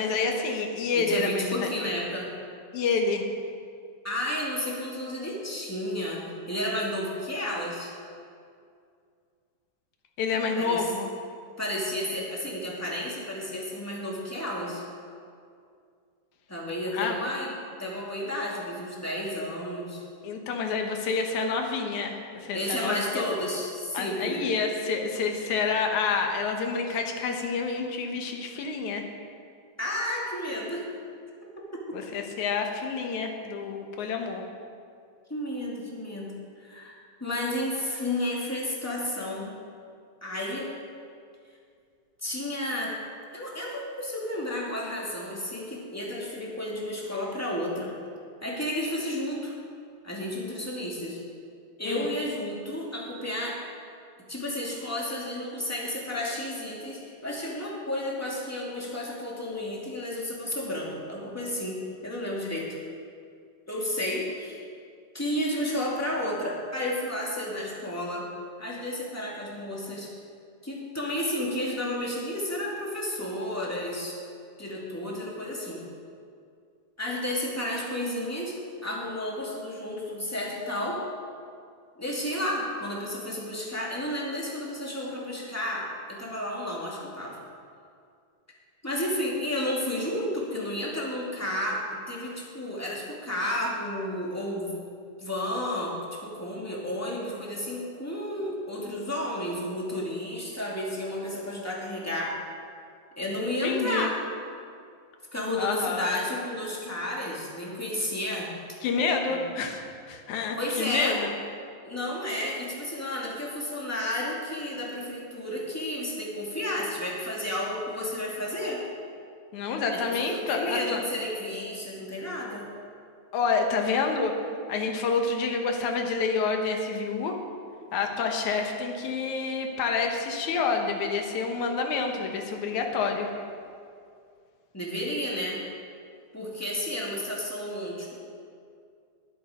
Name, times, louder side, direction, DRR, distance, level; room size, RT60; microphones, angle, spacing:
voice 1, 0.0-1.9 2.7-3.2 10.2-11.1 16.9-17.2 20.2-23.0 23.9-29.0 31.9-34.4 51.9-52.1 103.6-104.1 105.6-106.1 108.8-109.8 110.1-111.3 119.5-121.0 123.3-124.3 124.7-127.4 127.9-133.3, left 5 dB, 80° left, 3 dB, 2.6 m, -28 dB
voice 2, 0.9-2.3 4.0-7.9 10.5-10.8 11.6-14.8 16.5-20.0 22.5-24.4 29.8-30.9 31.6-32.0 35.3-36.3 36.6-36.9 37.2-39.6 40.2-40.7 42.2-43.0 43.3-47.9 48.4-49.6 50.0-51.2 51.8-53.6 54.3-62.8 63.7-64.6 65.1-68.3 68.6-70.1 70.6-74.2 74.6-75.8 77.0-78.6 78.8-81.0 82.0-87.4 88.8-94.7 95.2-102.4 103.2-104.2 105.3-108.5 109.3-109.4 110.5-111.2 111.8-118.8 119.9-122.7 134.7-135.6 136.3-138.1, left 1 dB, 5° left, -4 dB, 1.9 m, -32 dB
20.5 x 8.3 x 5.1 m, 2.3 s
omnidirectional pair, 3.4 m